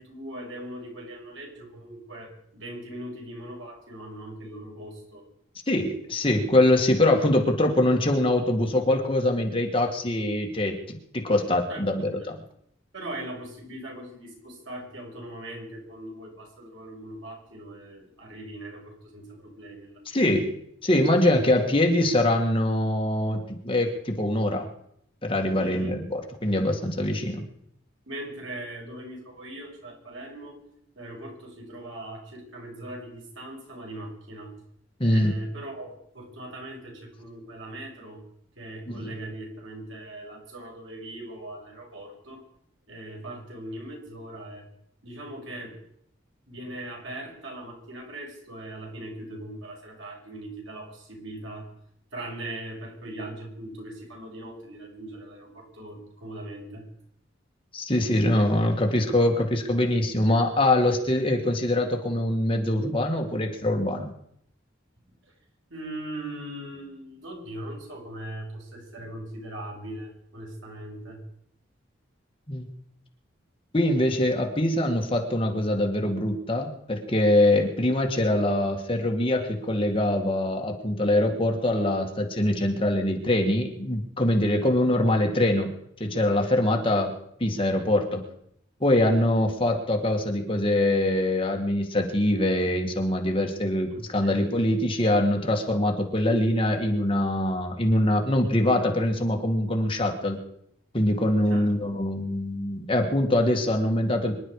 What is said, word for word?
Tu ed è uno di quelli a noleggio, comunque venti minuti di monopattino hanno anche il loro posto. Sì, sì, quello sì, però appunto purtroppo non c'è un autobus o qualcosa, mentre i taxi, cioè, ti, ti costa Certo, davvero certo. tanto. Però hai la possibilità così di spostarti autonomamente quando vuoi, basta trovare un monopattino e arrivi in aeroporto senza problemi alla fine. Sì, sì, immagina che a piedi saranno eh, tipo un'ora per arrivare in Mm. aeroporto, quindi è abbastanza vicino. Mentre dove mi trovo io, cioè a Palermo, l'aeroporto si trova a circa mezz'ora di distanza, ma di macchina. Eh, Mm. però fortunatamente c'è comunque la metro che collega direttamente la zona dove vivo all'aeroporto, eh, parte ogni mezz'ora e diciamo che viene aperta la mattina presto e alla fine chiude comunque la sera tardi, quindi ti dà la possibilità, tranne per quei viaggi appunto che si fanno di notte, di raggiungere l'aeroporto comodamente. Sì, sì, no, capisco, capisco benissimo, ma ha lo ste- è considerato come un mezzo urbano oppure extraurbano? Mm, oddio, non so come possa essere considerabile, onestamente. Mm. Qui invece a Pisa hanno fatto una cosa davvero brutta perché prima c'era la ferrovia che collegava appunto l'aeroporto alla stazione centrale dei treni, come dire, come un normale treno, cioè c'era la fermata Pisa Aeroporto. Poi hanno fatto a causa di cose amministrative, insomma, diversi scandali politici, hanno trasformato quella linea in una, in una non privata, però insomma con, con un shuttle quindi con Certo. un... E appunto adesso hanno aumentato il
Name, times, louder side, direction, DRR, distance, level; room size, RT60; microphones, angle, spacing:
voice 1, 0.0-5.2 11.7-12.3 12.9-20.3 25.6-25.9 28.1-30.6 31.0-34.5 35.0-38.2 38.6-42.4 42.9-44.7 45.0-45.8 46.5-51.7 52.1-56.9 65.0-65.3 65.7-71.2 93.9-94.4 101.5-101.7, right 1 dB, 80° right, 0 dB, 6.0 m, -40 dB
voice 2, 5.7-12.1 20.1-20.5 20.8-24.7 25.2-27.4 35.0-35.4 38.9-39.0 57.7-64.1 72.5-72.7 73.7-85.7 86.0-87.1 87.4-88.2 88.8-100.4 100.9-104.4, left 1 dB, 25° left, 2 dB, 2.1 m, -23 dB
25.0 x 11.5 x 5.0 m, 0.72 s
head